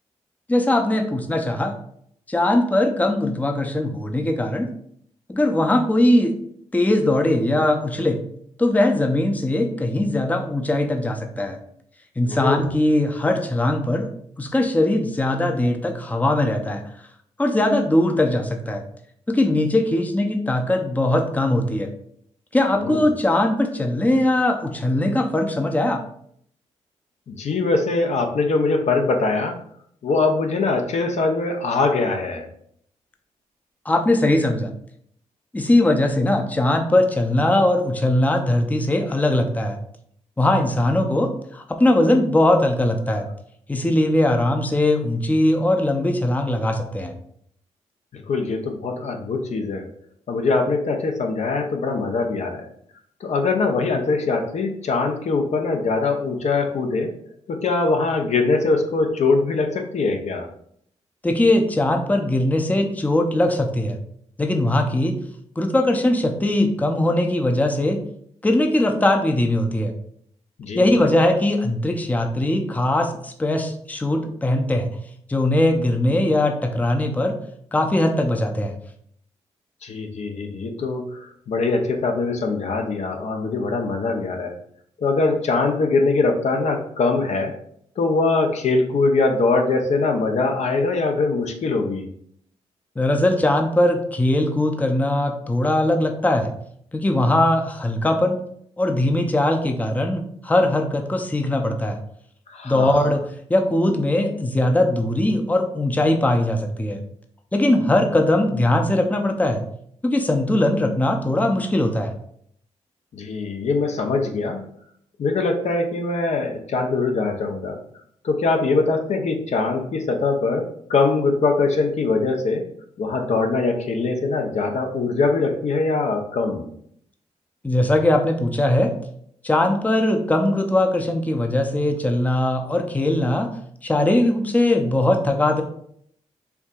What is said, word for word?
जैसा आपने पूछना चाहा, चाँद पर कम गुरुत्वाकर्षण होने के कारण अगर वहाँ कोई तेज़ दौड़े या उछले, तो वह ज़मीन से कहीं ज़्यादा ऊँचाई तक जा सकता है। इंसान ओह! की हर छलांग पर उसका शरीर ज़्यादा देर तक हवा में रहता है और ज़्यादा दूर तक जा सकता है, क्योंकि नीचे खींचने की ताकत बहुत कम होती है। क्या आपको हुँ। चाँद पर चलने या उछलने का फ़र्क समझ आया? जी, वैसे आपने जो मुझे फ़र्क बताया, वो अब मुझे ना अच्छे से समझ में आ गया है। आपने सही समझा। इसी वजह से ना चाँद पर चलना और उछलना धरती से अलग लगता है। वहाँ इंसानों को अपना वज़न बहुत हल्का लगता है, इसीलिए वे आराम से ऊँची और लंबी छलांग लगा सकते हैं। बिल्कुल, ये तो बहुत अद्भुत चीज़ है और मुझे आपने इतना अच्छे से समझाया है, तो बड़ा मज़ा भी आ रहा है। तो अगर ना वही अंतरिक्ष यात्री चाँद के ऊपर ना ज़्यादा ऊँचा कूदे, तो क्या वहाँ गिरने से उसको चोट भी लग सकती है क्या? देखिए, चाँद पर गिरने से चोट लग सकती है, लेकिन वहाँ की गुरुत्वाकर्षण शक्ति कम होने की वजह से गिरने की रफ्तार भी धीमी होती है। जी। यही वजह है कि अंतरिक्ष यात्री खास स्पेस शूट पहनते हैं, जो उन्हें गिरने या टकराने पर काफ़ी हद तक बचाते हैं। जी, जी, जी, जी। ये तो बड़े ही अच्छे से आपने मुझे समझा दिया और मुझे बड़ा मज़ा भी आ रहा है। तो अगर चाँद पे गिरने की रफ़्तार ना कम है, तो वह खेल-कूद या दौड़ जैसे ना मज़ा आएगा या फिर मुश्किल होगी? दरअसल चाँद पर खेल-कूद करना थोड़ा अलग लगता है, क्योंकि वहाँ हल्कापन और धीमी चाल के कारण हर हरकत को सीखना पड़ता है। दौड़ हाँ। या कूद में ज़्यादा दूरी और ऊंचाई पाई जा सकती है, लेकिन हर कदम ध्यान से रखना पड़ता है, क्योंकि संतुलन रखना थोड़ा मुश्किल होता है। जी, ये मैं समझ गया। मुझे तो लगता है कि मैं चाँद पे ज़रूर जाना चाहूँगा। तो क्या आप ये बता सकते हैं कि चाँद की सतह पर कम गुरुत्वाकर्षण की वजह से वहाँ दौड़ना या खेलने से ना ज़्यादा ऊर्जा भी लगती है या कम? जैसा कि आपने पूछा है, चाँद पर कम गुरुत्वाकर्षण की वजह से चलना और खेलना शारीरिक रूप से बहुत थका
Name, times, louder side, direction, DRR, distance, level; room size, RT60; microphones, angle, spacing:
voice 1, 0.5-1.7 2.3-4.7 5.3-6.3 6.7-8.2 8.6-11.6 12.2-14.1 14.4-16.8 17.4-18.8 19.3-21.9 22.5-26.0 33.9-34.7 35.5-39.8 40.4-43.3 43.7-47.1 61.2-64.0 64.4-65.2 65.6-68.0 68.4-69.9 70.8-74.9 75.3-77.4 77.7-78.8 93.0-96.5 96.9-98.4 98.8-102.0 102.6-103.2 103.5-107.0 107.5-109.6 110.0-112.1 127.6-128.9 129.4-133.5 133.8-135.6, left 1 dB, 10° left, 4 dB, 0.5 m, -20 dB
voice 2, 12.3-12.7 22.7-23.0 27.3-29.6 30.0-32.5 48.1-49.8 50.3-52.7 53.2-57.1 57.5-60.5 70.6-70.9 79.8-84.6 85.0-87.5 88.0-92.1 102.5-103.1 113.1-114.6 115.2-117.8 118.2-122.6 123.0-126.7, left 3 dB, 65° left, 4 dB, 0.6 m, -22 dB
4.5 x 2.6 x 2.4 m, 0.67 s
cardioid pair, 60°, 12 cm